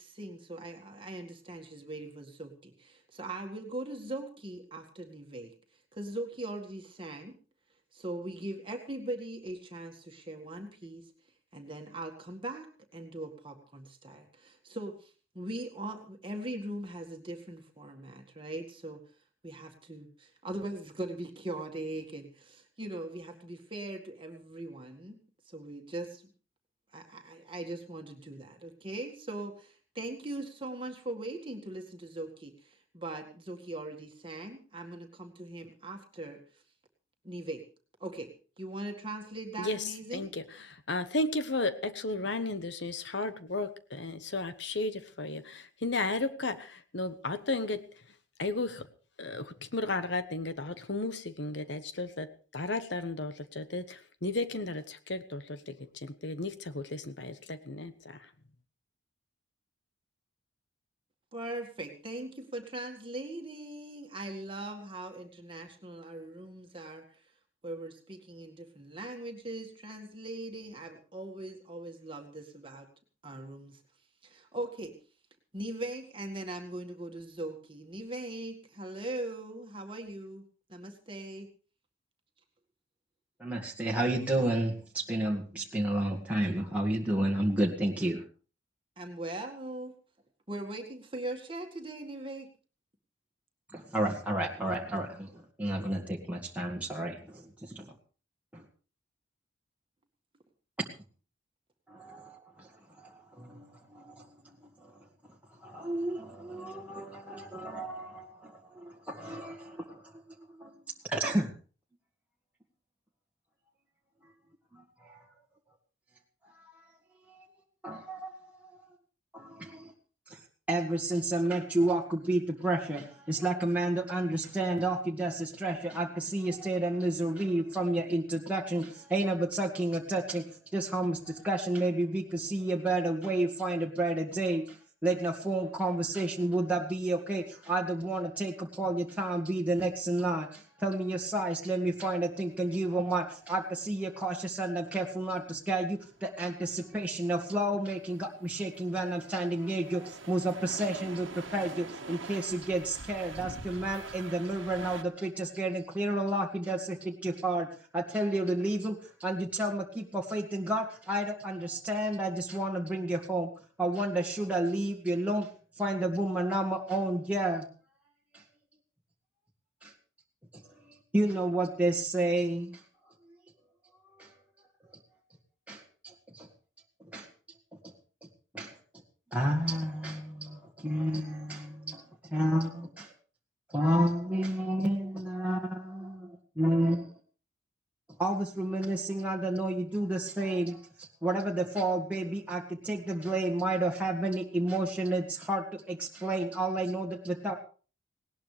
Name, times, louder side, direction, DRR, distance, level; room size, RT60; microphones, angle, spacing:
voice 1, 0.0-7.4 7.9-11.1 11.5-19.0 19.4-26.2 26.9-36.6 37.2-37.6 38.0-40.3 61.3-67.2 67.6-72.9 73.2-73.8 74.2-75.0 75.5-80.4 80.7-81.5 89.0-89.9 90.5-92.5, right 1 dB, 25° right, 3 dB, 2.0 m, -40 dB
voice 2, 40.1-47.8 48.4-48.9 49.2-52.3 52.5-55.8 56.0-57.9, left 2 dB, 65° left, 11 dB, 1.2 m, -34 dB
voice 3, 83.4-88.2 93.7-97.9 98.5-98.6 101.9-102.7 103.0-105.1 105.6-110.2 110.6-110.7 111.1-111.5 114.7-115.2 117.3-117.4 117.8-118.8 119.3-119.9 120.3-157.7 157.9-163.5 163.8-167.7 168.3-168.4 169.8-169.9 170.5-172.8 174.2-174.3 175.7-176.5 177.1-177.3 177.8-177.9 178.5-178.7 179.3-183.1 183.7-187.1 188.2-197.5, right 1 dB, 5° right, -1 dB, 1.9 m, -31 dB
sound 1, 141.6-155.0, right 3 dB, 85° right, 1.6 m, -46 dB
19.0 x 18.5 x 3.4 m, 0.38 s
head